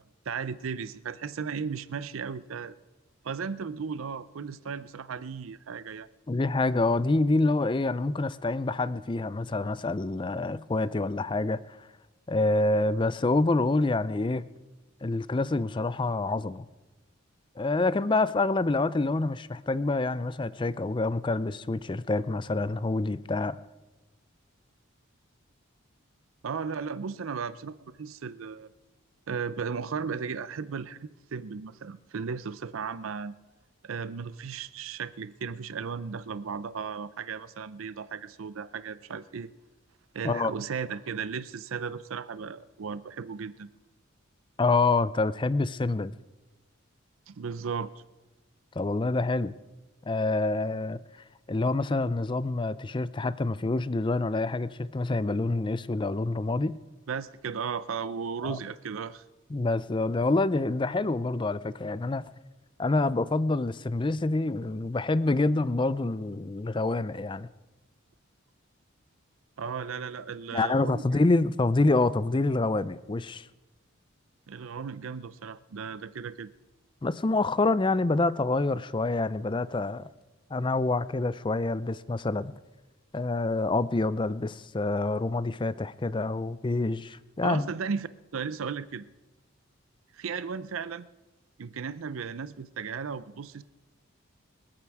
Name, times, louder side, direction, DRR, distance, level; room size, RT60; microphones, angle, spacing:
voice 1, 0.0-2.8 3.2-6.1 26.4-28.7 29.3-33.3 33.8-39.5 40.1-43.7 47.3-47.9 57.1-59.2 69.6-71.1 74.5-76.5 87.4-89.1 90.1-91.0 91.6-93.6, right 6 dB, 80° right, 15 dB, 0.5 m, -35 dB
voice 2, 6.3-11.8 12.3-14.4 15.0-16.7 17.6-23.6 40.2-40.5 44.6-46.1 48.8-49.5 50.1-51.0 51.5-56.8 58.4-58.6 59.5-62.2 62.8-67.5 70.5-73.5 77.0-80.1 80.5-82.5 83.1-87.6, left 2 dB, 25° left, 16 dB, 0.4 m, -27 dB
26.5 x 8.9 x 4.7 m, 1.1 s
head